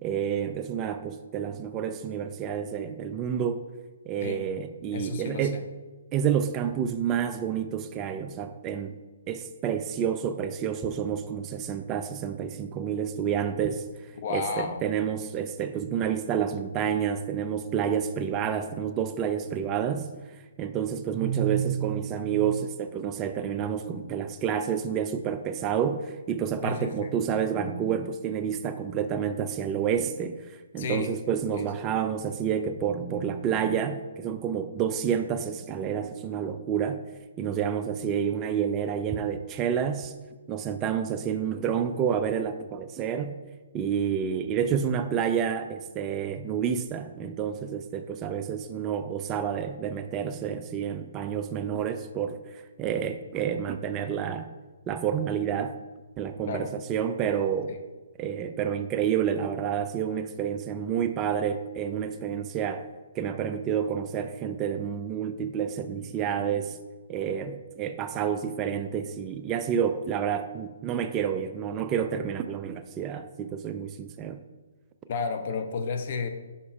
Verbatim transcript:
eh, es una pues, de las mejores universidades de- del mundo eh, Eso y sí es, lo es- sé. es de los campus más bonitos que hay, o sea, en- es precioso, precioso, somos como sesenta sesenta y cinco mil estudiantes, este, Wow. tenemos este, pues, una vista a las montañas, tenemos playas privadas, tenemos dos playas privadas. Entonces, pues muchas veces con mis amigos, este, pues no sé, terminamos como que las clases un día súper pesado y pues Sí, aparte, sí, sí. como tú sabes, Vancouver pues tiene vista completamente hacia el oeste. Entonces, Sí, pues nos sí, sí. bajábamos así de que por, por la playa, que son como doscientas escaleras, es una locura, y nos llevamos así ahí una hielera llena de chelas, nos sentamos así en un tronco a ver el atardecer. Y, y de hecho es una playa este, nudista, entonces este, pues a veces uno osaba de, de meterse así en paños menores por eh, eh, mantener la, la formalidad en la Claro. conversación, pero, Sí. eh, pero increíble, la verdad, ha sido una experiencia muy padre, eh, una experiencia que me ha permitido conocer gente de múltiples etnicidades, eh, eh, pasados diferentes y, y ha sido, la verdad, no me quiero ir, no, no quiero terminar la universidad, si te soy muy sincero. Claro, pero podría ser.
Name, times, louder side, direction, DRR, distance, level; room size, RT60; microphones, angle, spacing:
voice 1, 0.0-3.6 4.1-5.6 6.1-9.0 9.3-13.8 14.3-37.0 37.4-40.1 40.5-43.3 43.7-54.5 54.9-55.8 56.2-57.7 58.2-62.9 63.1-66.8 67.1-74.4, right 8 dB, 25° right, 9 dB, 0.4 m, -29 dB
voice 2, 4.9-5.6 14.1-14.8 26.6-27.1 30.8-31.1 31.5-31.9 56.4-56.7 57.7-57.8 75.1-76.3, left 5 dB, 50° left, 7 dB, 0.7 m, -32 dB
5.4 x 4.3 x 5.0 m, 1.3 s
figure-of-eight pair, 135°, 0 cm